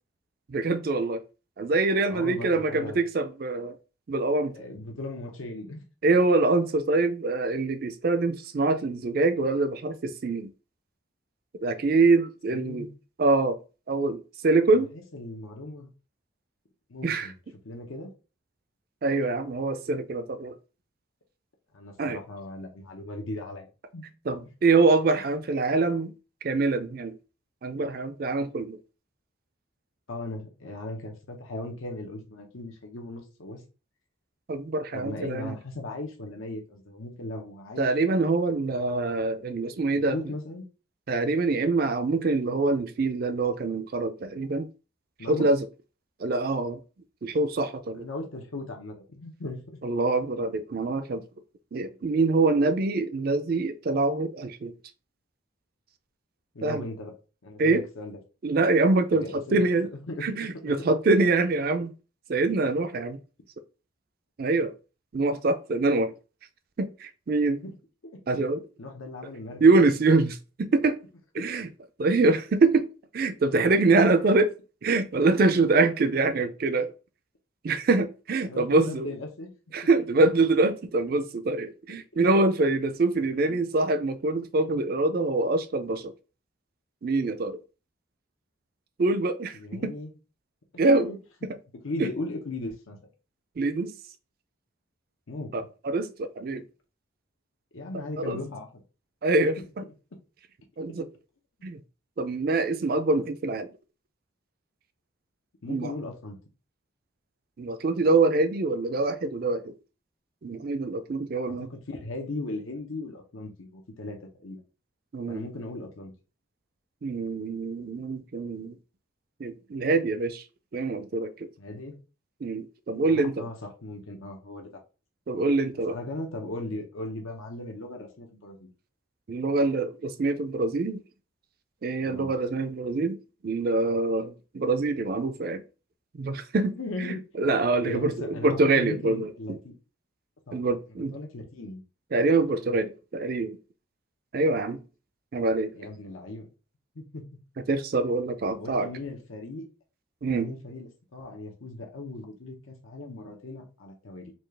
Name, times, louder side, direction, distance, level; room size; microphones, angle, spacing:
voice 1, 0.5-1.2 1.6-3.7 4.1-4.5 6.0-10.5 11.6-12.9 13.2-13.6 13.9-14.9 17.0-17.3 19.0-20.5 22.0-22.2 24.3-26.1 26.4-27.2 27.6-28.8 34.5-35.6 37.8-40.2 41.1-44.7 45.3-45.7 46.2-46.8 47.2-48.0 49.8-51.2 51.7-54.7 56.6-56.8 57.6-57.8 58.4-59.9 60.2-61.9 62.3-63.2 64.4-64.7 65.1-66.1 66.8-67.6 68.3-68.6 69.6-71.0 71.3-71.7 72.0-72.9 73.1-74.5 74.8-76.9 77.6-79.1 79.7-86.1 87.0-87.6 89.0-89.9 90.8-91.1 92.0-92.1 93.6-93.9 95.5-96.6 98.3-98.4 99.2-99.8 100.8-101.1 101.6-101.8 102.2-103.7 105.7-105.9 107.6-109.8 110.4-111.7 115.1-115.5 117.0-118.7 119.4-120.4 120.7-121.5 122.4-123.5 125.3-126.0 129.3-131.0 131.8-133.2 133.4-135.6 136.2-139.6 140.5-141.2 142.1-143.6 144.3-144.8 145.3-145.7 147.7-148.9 150.2-150.5, right 3 dB, 45° right, 0.4 m, -25 dB
voice 2, 2.1-3.0 4.5-5.8 12.5-12.9 14.8-15.9 16.9-17.3 17.6-18.1 21.7-23.7 23.9-24.1 30.1-33.6 34.9-37.9 39.9-40.6 45.2-45.5 47.9-49.8 56.5-57.1 57.4-58.2 59.1-60.3 60.6-60.9 67.6-67.7 68.0-68.2 68.8-69.6 71.4-71.5 78.4-79.5 83.4-83.6 89.5-90.1 90.7-91.5 91.8-93.0 95.3-95.6 97.7-98.8 105.6-106.4 111.3-114.6 115.3-116.1 121.6-122.0 123.0-124.7 125.9-128.7 132.0-132.3 136.7-137.2 137.5-139.7 140.5-140.6 141.1-141.8 145.7-146.5 146.9-147.3 148.5-149.7 150.3-154.3, left 2 dB, 85° left, 0.9 m, -38 dB
4.2 x 2.4 x 3.2 m
head